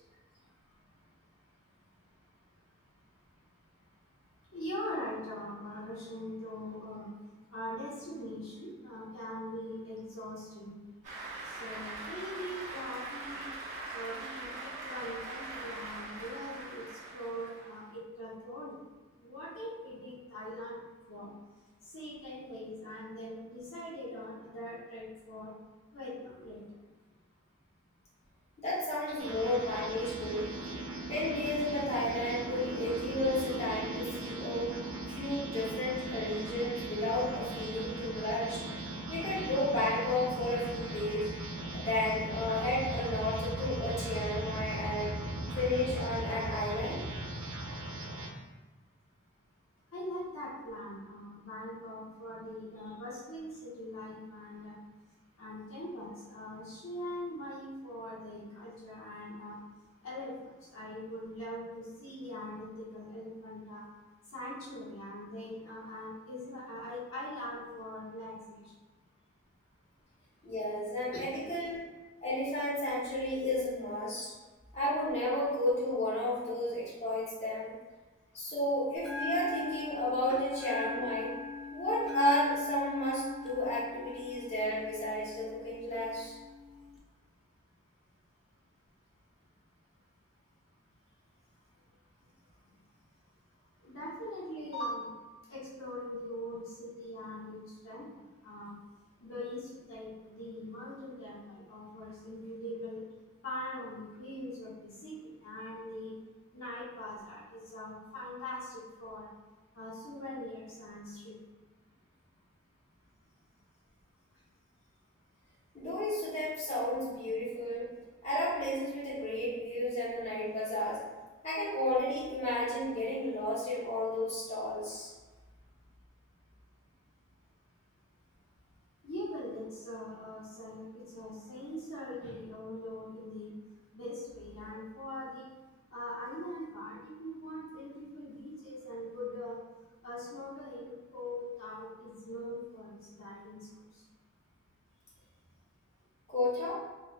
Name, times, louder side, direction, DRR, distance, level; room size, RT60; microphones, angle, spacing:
voice 1, 4.5-7.1 7.5-10.7 11.5-13.4 13.9-16.8 17.1-18.8 19.2-20.8 21.1-21.3 21.9-25.5 25.9-26.6 49.9-54.7 55.4-59.6 60.0-60.3 60.7-63.8 64.3-68.6 71.1-71.2 93.8-95.1 95.5-97.6 97.8-98.1 98.4-98.7 99.2-103.0 103.4-106.1 106.5-109.3 109.7-111.3 129.0-130.9 131.1-133.5 133.9-135.5 135.9-139.6 140.0-143.7, left 1 dB, 85° left, -8 dB, 1.0 m, -42 dB
Cheering / Applause, 11.0-17.9, right 2 dB, 40° right, 0.7 m, -42 dB
voice 2, 28.6-30.5 31.1-34.7 35.1-38.6 39.1-41.3 41.7-45.2 45.6-47.0 70.4-71.7 72.2-74.3 74.7-77.7 78.3-81.3 81.7-86.4 115.7-117.9 118.2-121.0 121.4-125.1 146.3-146.7, left 1 dB, 35° left, -9 dB, 1.2 m, -32 dB
sound 1, 29.2-48.3, right 1 dB, 90° right, 0.5 m, -39 dB
Bell, 79.0-87.0, left 3 dB, ahead, 0.3 m, -40 dB
2.8 x 2.4 x 2.4 m, 1.3 s
head